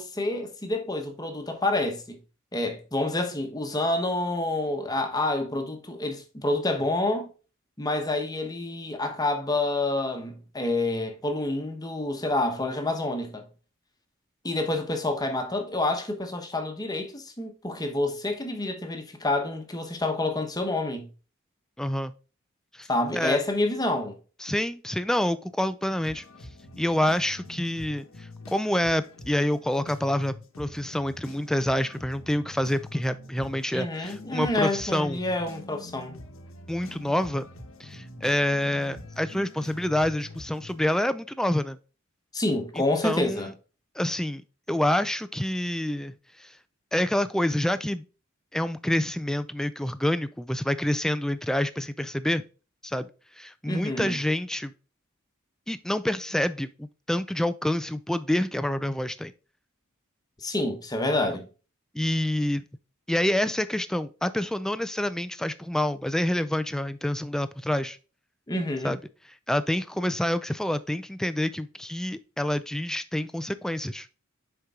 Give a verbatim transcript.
você, se depois o produto aparece, é, vamos dizer assim, usando. Ah, ah, o produto, eles, o produto é bom, mas aí ele acaba é, poluindo, sei lá, a floresta amazônica. E depois o pessoal cai matando, eu acho que o pessoal está no direito, sim, porque você que deveria ter verificado no que você estava colocando seu nome. Aham. Sabe? É, Essa é a minha visão. sim, sim, não, eu concordo plenamente. E eu acho que, como é, e aí eu coloco a palavra profissão entre muitas aspas, mas não tenho o que fazer porque re- realmente é Uhum. uma É, profissão isso aí é uma profissão. muito nova, é, as suas responsabilidades, a discussão sobre ela é muito nova, né? Sim, com Então, certeza. assim, eu acho que é aquela coisa, já que é um crescimento meio que orgânico, você vai crescendo, entre aspas, sem perceber, sabe? Muita Uhum. gente e não percebe o tanto de alcance, o poder que a própria voz tem. Sim, isso é verdade. E, e aí essa é a questão. A pessoa não necessariamente faz por mal, mas é irrelevante a intenção dela por trás, Uhum. sabe? Ela tem que começar, é o que você falou, ela tem que entender que o que ela diz tem consequências.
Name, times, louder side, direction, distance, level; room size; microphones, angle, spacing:
voice 1, 0.0-2.2 2.5-7.3 7.8-13.5 14.4-21.1 22.9-24.2 33.7-36.2 42.3-43.5 53.7-54.1 60.4-61.5 68.5-68.9, left 2 dB, 20° left, 1.1 m, -28 dB
voice 2, 21.8-22.1 22.7-22.9 23.1-23.4 24.4-26.2 26.8-35.2 36.7-37.5 37.8-41.8 42.7-43.5 44.0-44.4 44.7-46.5 46.9-48.0 48.5-52.4 52.8-53.1 53.4-54.7 55.7-59.3 61.2-61.4 61.9-62.6 63.1-68.0 68.8-69.0 69.5-74.1, left 1 dB, 5° left, 0.3 m, -27 dB
sound 1, 25.9-41.0, left 2 dB, 70° left, 1.0 m, -45 dB
6.6 x 4.5 x 3.6 m
head